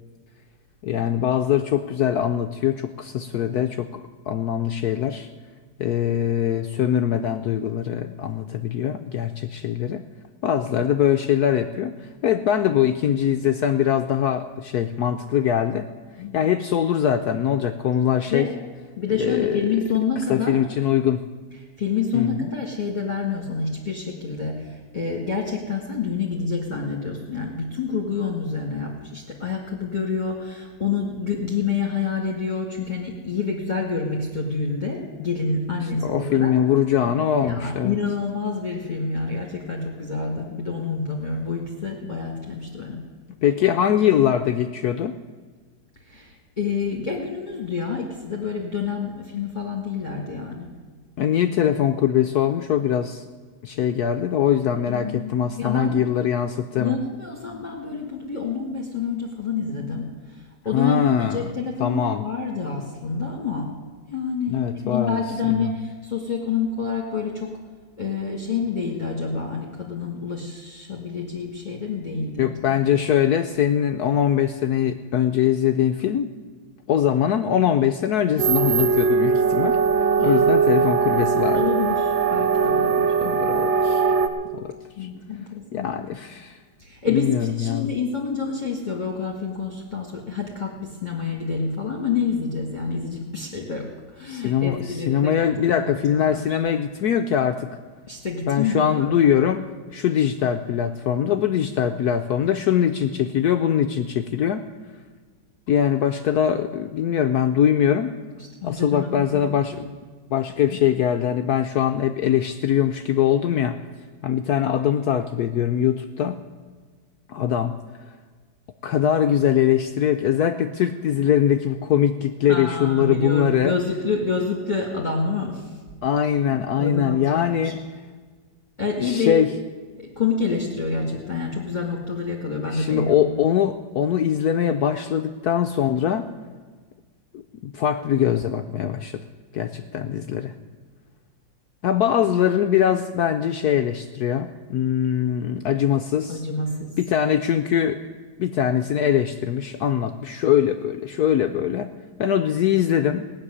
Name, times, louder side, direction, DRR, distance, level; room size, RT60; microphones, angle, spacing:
voice 1, 0.8-5.3 5.8-10.0 10.4-15.9 16.3-18.5 19.1-19.7 20.3-21.2 22.1-22.5 36.0-37.9 43.4-45.2 51.2-53.2 53.6-56.9 60.7-61.5 61.8-62.2 64.5-65.6 72.4-76.3 76.9-79.8 80.2-81.6 83.2-84.0 84.5-84.7 85.0-85.1 85.7-86.6 87.1-87.9 94.3-97.7 98.5-99.7 99.9-104.7 105.7-108.1 108.6-109.9 110.3-113.8 114.2-116.4 117.3-117.7 118.8-123.8 126.0-127.8 129.0-129.5 132.7-136.3 137.6-139.2 139.5-140.5 141.8-146.4 147.0-148.0 148.4-151.9 152.2-153.3, left 9 dB, 70° left, 7 dB, 0.9 m, -22 dB
voice 2, 19.0-20.6 21.8-36.5 37.4-43.0 46.0-50.7 54.8-56.1 56.8-63.7 64.1-67.5 68.0-73.0 80.2-80.4 81.5-83.5 85.0-85.9 86.8-96.4 98.1-99.1 108.6-109.7 110.7-110.8 122.5-125.7 126.3-127.7 128.8-129.4 130.0-133.2 146.3-147.0, left 5 dB, 25° left, -1 dB, 1.6 m, -28 dB
sound 1, 78.4-84.3, right 5 dB, 70° right, 1.7 m, -20 dB
18.0 x 6.7 x 9.7 m, 1.5 s
omnidirectional pair, 2.1 m